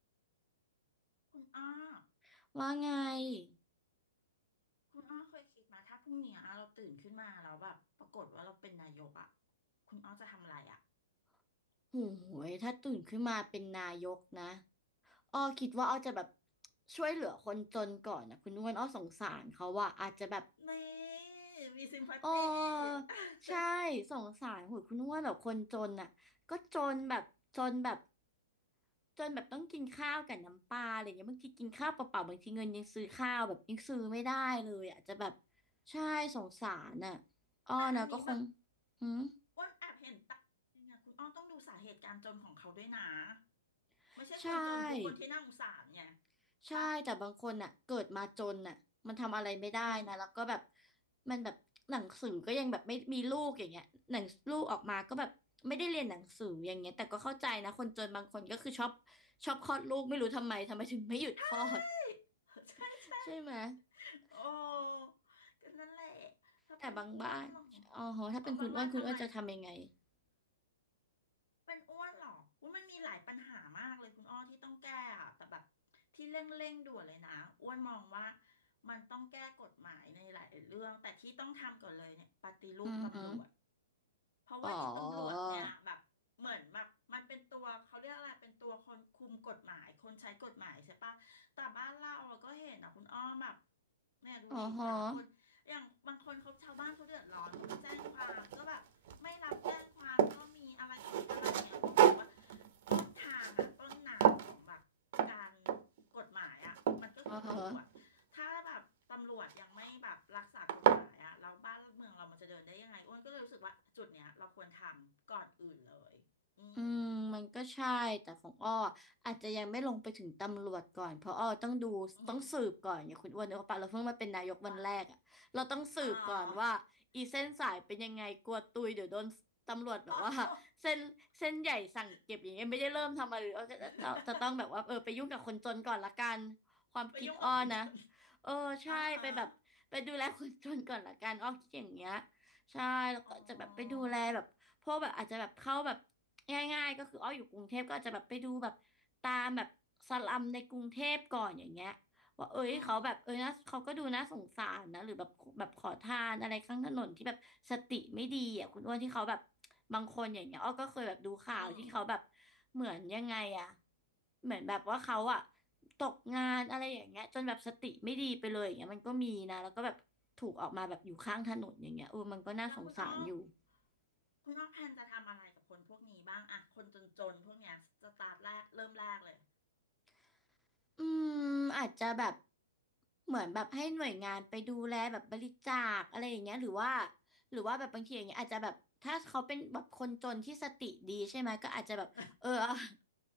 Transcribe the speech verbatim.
คุณอ้อว่าไงคุณอ้อเคยคิดมาถ้าพรุ่งนี้เราตื่นขึ้นมาแล้วแบบปรากฏว่าเราเป็นนายกอ่ะคุณอ้อจะทำอะไรอ่ะโหยถ้าตื่นขึ้นมาเป็นนายกนะอ้อคิดว่าอ้อจะแบบช่วยเหลือคนจนก่อนนะคุณอ้วนอ้อสงสารเขาว่าอาจจะแบบนี่มีซิมพัตโอ้ตี ใช่สงสารโหยคุณอ้วนแบบคนจนน่ะก็จนแบบจนแบบจนแบบต้องกินข้าวกับน้ำปลาอะไรอย่างเงี้ยบางทีกินข้าวเปล่าๆบางทีเงินยังซื้อข้าวแบบยังซื้อไม่ได้เลยอ่ะจะแบบใช่สงสารน่ะอ้อแต่อันะก็คงนนี้แบบหืม อ้วนแอบเห็นตาเนี่ยคุณอ้อต้องดูสาเหตุการจนของเขาด้วยนะไม่ใช่ใชคนจนทุกคน่ที่น่าสงสารไงใช่แต่บางคนน่ะเกิดมาจนน่ะมันทำอะไรไม่ได้นะแล้วก็แบบมันแบบหนังสือก็ยังแบบไม่มีลูกอย่างเงี้ยหนังลูกออกมาก็แบบไม่ได้เรียนหนังสืออย่างเงี้ยแต่ก็เข้าใจนะคนจนบางคนก็คือชอบชอบคลอดลูกไม่รู้ทำไมทำไมถึงไม่หยุดคลอดใช่ใช่ใช่ไหมโอ้ก็นั่นแหละถ้าแต่เป็นบางบ้านอ้วนเหรออ๋อโหถ้าเป็นคุเอามันณอ้วนคุณอ้ว่าทำไม วนจะทำยังไงเป็นอ้วนเหรออ้วนมันมีหลายปัญหามากเลยคุณอ้อที่ต้องแก้อะแต่แบบที่เร่งเร่งด่วนเลยนะอ้วนมองว่ามันต้องแก้กฎหมายในหลายเรื่องแต่ที่ต้องทำก่อนเลยเนี่ยปฏิรูปอือฮึตำรวจเพราะอ๋อว่าอีตำรวจเนี่ยแบบเหมือนแบบมันเป็นตัวเขาเรียกอะไรเป็นตัวคนคุมกฎหมายคนใช้กฎหมายใช่ปะแต่บ้านเราเราก็เห็นอะคุณอ้อมแบบเนี่ยดูดิอ๋อฮะแต่ละคนอย่างบางคนเขาชาวบ้านเขาเดือดร้อนเขาแจ้งความก็แบบ ไม่รับแจ้งความก็มีอะไรอีกอะไรเนี่ยเขาบอกว่าต้นทางอะต้นน้ำของแบบการกฎหมายอะมันก็อ๋อฮะคือตำรวจถ้าแบบตำรวจยังไม่แบบรักษากฎหมายอะแล้วบ้านเมืองเรามันจะเดินได้ยังไงอ้วนก็เลยรู้สึกว่าจุดเนี้ยเราควรทำก่อนอื่นเลยอือืมมมันก็ใช่แต่ของอ้ออาจจะยังไม่ลงไปถึงตำรวจก่อนเพราะอ้อต้องดูอืมต้องสืบก่อนอย่างคุณอ้วนเนกอะปะเราเพิ่งมาเป็นนายกวันว่าแรกอ่ะเราต้องสือ๋อบก่อนว่าอีเส้นสายเป็นยังไงกลัวตุยเดี๋ยวโดนตำรวจแบอ๋บว่าอเส้นเส้นใหญ่สั่งเก็บอย่างเงี้ยไม่ได้เริ่มทำอะไรเลยอ้อก็จะจะต้องแบบว่าเออไปยุ่งกับคนจนก่อนละกันความคิดไปยุ่งอ้อนะกับคนจนเออใช่อ่าฮะไปแบบไปดูแลคนจนก่อนละกันอ้อคิดอย่างเงี้ยใช่แล้วอ๋ก็จะแบบไปดูอแลแบบพวกแบบอาจจะแบบเข้าแบบ ง่ายๆก็คืออ้ออยู่กรุงเทพก็อาจจะแบบไปดูแบบตามแบบสลัมในกรุงเทพก่อนอย่างเงี้ยว่าเอ้ยอืเขาแบบเออนะเขาก็ดูน่าสงสารนะหรือแบบแบบขอทานอะไรข้างถนนที่แบบสติไม่ดีอ่ะคุณอ้วนที่เขาแบบบางคนอย่างเงี้ยอ้อก็เคยแบบดูข่าวอืมที่เขาแบบเหมือนยังไงอ่ะเหมือนแบบว่าเขาอ่ะตกงานอะไรอย่างเงี้ยจนแบบสติไม่ดีไปเลยอย่างเงี้ยมันก็มีนะแล้วก็แบบถูกออกมาแบบอยู่ข้างถนนอย่างเงี้ยเออมันก็น่าแล้วสงคุณอ้อม สารอยู่ คุณอ้อแพนจะทำอะไรกับคนพวกนี้บ้างอะคนจนๆพวกเนี้ยสตาร์ทแรกเริ่มแรกเลยอืมอาจจะแบบเหมือนแบบให้หน่วยงานไปดูแลแบบบริจาคอะไรอย่างเงี้ยหรือว่าหรือว่าแบบบางทีอย่างเงี้ยอาจจะแบบถ้าเขาเป็นแบบคนจนที่สติดีใช่ไหมก็อาจจะแบบเออ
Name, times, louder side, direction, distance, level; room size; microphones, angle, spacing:
voice 1, 1.3-2.0 4.9-9.3 9.9-10.8 20.6-23.6 37.8-38.4 39.6-40.2 40.7-43.4 44.2-46.1 46.7-46.9 49.8-50.1 61.4-62.2 62.5-63.4 63.9-67.8 68.4-69.3 71.7-75.6 75.9-78.6 78.8-83.5 84.5-86.0 86.4-93.5 94.2-98.8 99.2-104.8 105.2-105.8 106.1-108.8 109.1-116.2 116.6-117.1 122.2-122.5 124.6-124.8 126.0-126.6 130.1-130.6 132.1-132.2 133.8-134.4 137.1-138.0 138.6-139.5 143.3-144.4 152.6-153.1 161.5-161.9 172.6-173.3 174.4-179.4 192.1-192.3, left 5 dB, 75° left, 1.6 m, -48 dB
voice 2, 2.5-3.6 11.9-14.6 15.3-16.3 16.9-20.4 22.2-23.0 23.5-26.1 26.5-27.3 27.5-28.0 29.2-35.3 35.9-37.2 37.7-38.5 39.0-39.3 44.1-45.1 46.6-48.7 49.0-50.6 51.3-51.6 51.9-55.3 55.6-61.8 63.3-63.8 66.8-67.5 67.9-69.9 82.8-83.4 84.6-85.7 94.5-95.2 107.3-107.8 116.7-125.0 125.3-126.8 127.1-129.3 129.7-130.5 130.8-136.6 136.9-137.1 137.4-137.9 138.5-139.5 139.9-144.4 144.9-146.0 146.5-148.7 149.2-149.7 150.1-152.0 152.4-155.3 155.5-159.4 159.9-163.8 164.4-165.4 166.0-169.9 170.4-173.5 181.0-182.4 183.3-187.1 187.5-188.7 189.0-192.1 192.4-193.0, left 1 dB, 5° left, 0.8 m, -40 dB
sound 1, 96.8-96.9 97.3-98.8 99.1-100.4 101.0-104.0 104.2-104.6 105.1-105.3 105.7-106.0 106.4-108.0 109.5-109.9 110.4-110.5 110.7-111.1, right 9 dB, 55° right, 0.8 m, -33 dB
6.1 x 3.4 x 4.5 m
hypercardioid pair, 130°, 0 cm